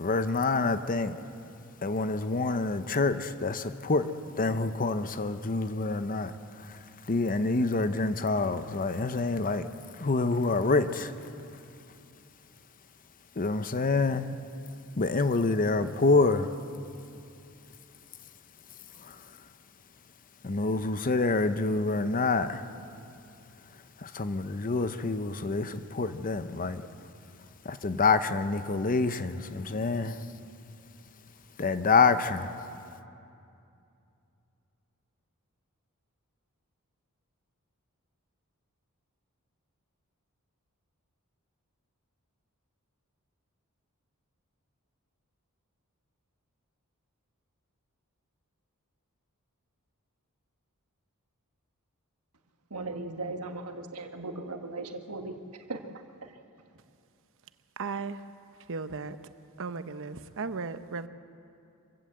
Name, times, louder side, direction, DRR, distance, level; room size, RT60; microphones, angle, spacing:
voice 1, 0.0-1.1 1.8-4.1 4.4-6.3 7.1-9.7 10.0-11.1 13.4-14.3 15.0-16.5 20.4-22.6 24.0-26.8 27.7-30.1 31.6-32.5, left 3 dB, 40° left, 11 dB, 0.7 m, -27 dB
voice 2, 52.7-56.3, right 2 dB, 90° right, 5 dB, 1.6 m, -38 dB
voice 3, 57.8-58.2 58.7-59.2 59.6-61.1, right 4 dB, 60° right, 11 dB, 0.8 m, -35 dB
25.0 x 15.5 x 7.8 m, 2.6 s
head